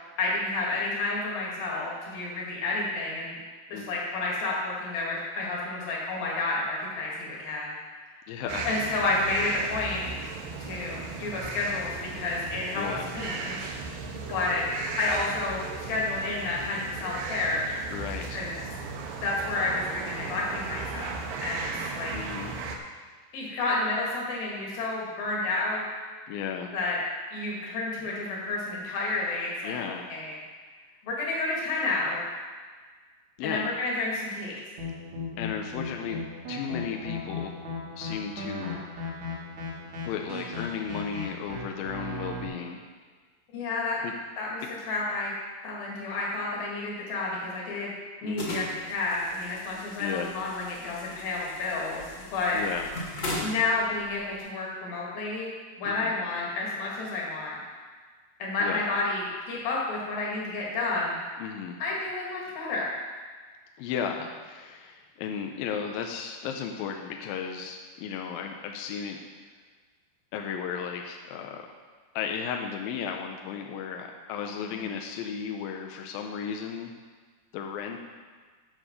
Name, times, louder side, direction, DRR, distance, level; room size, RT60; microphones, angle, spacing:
voice 1, 0.2-3.4 3.7-7.7 8.6-10.1 10.6-13.6 14.3-14.6 15.0-17.7 18.3-18.5 19.2-22.2 23.3-25.8 26.7-27.0 27.3-29.8 30.1-30.4 31.0-32.2 33.4-34.5 43.5-44.0 44.4-45.3 45.6-47.9 48.2-52.0 52.3-52.6 53.4-55.5 55.8-57.6 58.4-61.2 61.8-62.9 74.7-74.9, left 3 dB, 60° left, -4 dB, 3.7 m, -30 dB
voice 2, 8.3-8.7 12.7-13.1 17.9-18.4 22.1-22.6 26.3-26.7 29.6-30.1 33.4-33.7 35.4-36.2 36.5-37.5 38.0-38.8 39.2-39.4 40.1-42.8 44.0-44.1 48.2-48.6 50.0-50.3 52.5-52.9 55.9-56.2 58.6-58.8 61.4-61.8 63.8-69.2 70.3-71.7 72.2-76.9 77.5-78.0, left 7 dB, 80° left, 3 dB, 2.1 m, -34 dB
sound 1, 8.5-22.8, right 4 dB, 75° right, 2.2 m, -36 dB
sound 2, 34.8-42.5, left 2 dB, 55° right, 2.2 m, -36 dB
sound 3, 48.4-54.4, left 1 dB, 45° left, 2.3 m, -38 dB
11.0 x 6.8 x 5.2 m, 1.5 s
omnidirectional pair, 4.8 m